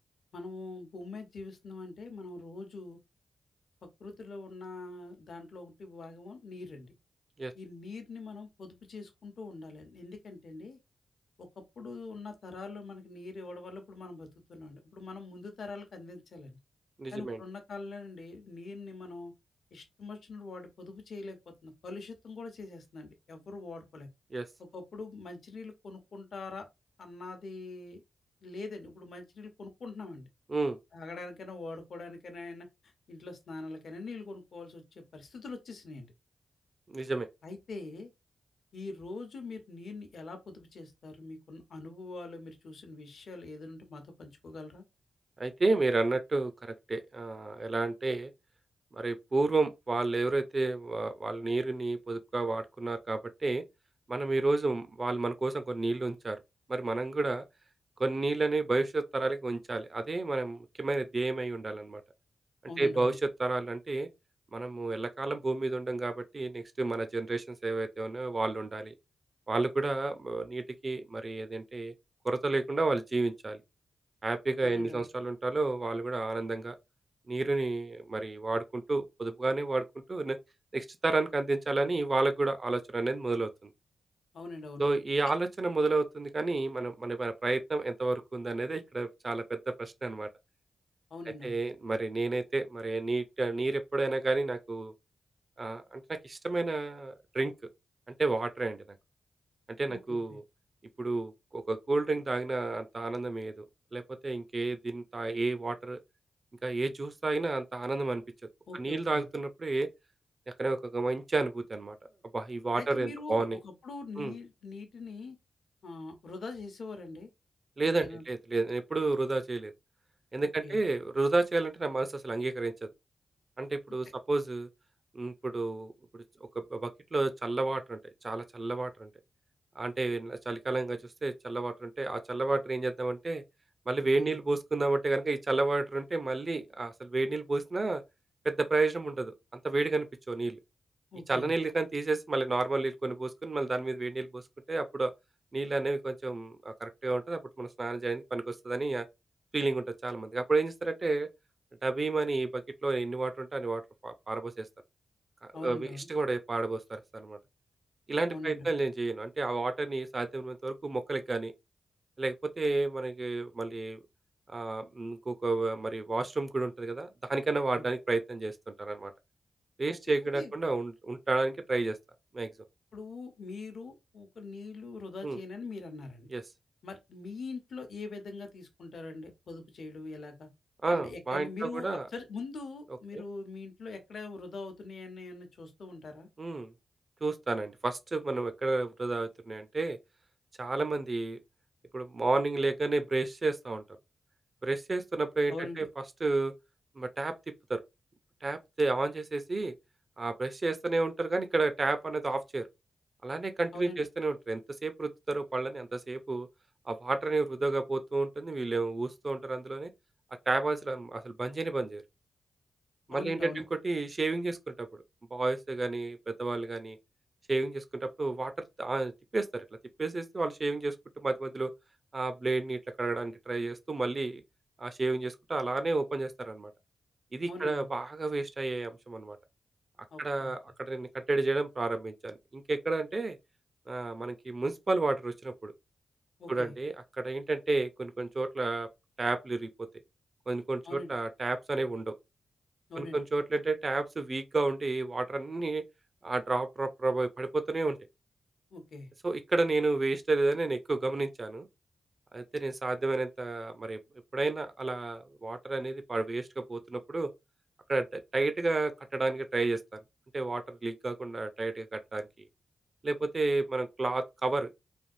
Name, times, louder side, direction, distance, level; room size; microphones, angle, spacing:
voice 1, 0.3-3.0 4.0-6.9 7.5-10.8 11.4-11.5 11.8-16.6 17.1-19.3 19.7-24.1 24.7-26.7 27.0-28.0 28.4-30.3 30.9-32.7 33.1-36.1 37.4-38.1 38.7-44.8 62.7-63.2 74.6-75.1 84.3-84.9 91.1-91.6 99.9-100.4 108.7-109.3 112.8-115.4 115.8-117.3 117.8-118.2 120.6-120.8 134.2-134.4 141.1-141.5 155.5-156.1 158.3-158.7 167.8-167.9 169.9-170.0 170.3-170.5 172.9-176.3 176.8-180.5 180.8-186.3 195.5-195.9 203.7-204.0 213.1-213.6 227.4-227.9 230.1-230.5 236.4-236.7 240.8-241.1 242.9-243.2 248.7-249.1, left 3 dB, 70° left, 0.8 m, -43 dB
voice 2, 17.0-17.4 24.3-24.5 30.5-30.8 36.9-37.3 45.4-48.3 48.9-53.6 54.1-56.4 56.7-57.4 58.0-62.0 62.8-63.1 63.4-64.1 64.5-68.9 69.5-71.9 72.2-73.6 74.2-76.8 77.3-80.4 80.7-83.7 84.8-90.3 91.4-94.9 95.6-97.5 98.1-98.8 99.8-100.4 101.0-103.6 103.9-106.0 106.6-108.2 108.7-109.9 110.6-112.0 112.3-113.6 114.2-114.3 117.8-119.7 120.3-122.9 123.6-124.7 125.1-126.2 126.7-128.0 128.2-129.1 129.8-133.4 133.9-138.0 138.4-140.6 141.3-144.4 144.7-145.1 145.5-149.1 149.5-151.3 151.8-154.7 155.6-157.4 158.1-161.5 162.2-164.0 164.5-169.1 169.8-172.0 172.3-172.5 175.2-175.4 176.3-176.4 180.8-182.1 183.1-183.2 186.4-186.7 187.2-190.0 190.6-191.4 191.9-193.8 194.6-195.9 196.2-196.5 197.0-197.3 197.7-197.8 198.4-199.7 200.2-202.7 203.2-206.5 206.9-209.9 210.5-212.0 213.1-214.9 215.3-217.0 217.5-219.6 220.0-221.7 222.1-224.4 224.8-226.7 227.3-229.4 230.2-233.4 233.9-235.7 236.5-238.9 239.2-239.7 240.5-242.1 243.0-245.8 246.2-248.0 249.2-251.7 252.3-254.0 254.3-257.3 257.9-260.0 260.3-262.3 263.0-264.7, right 3 dB, 40° right, 0.5 m, -31 dB
3.4 x 2.3 x 2.6 m
cardioid pair, 55°, 0 cm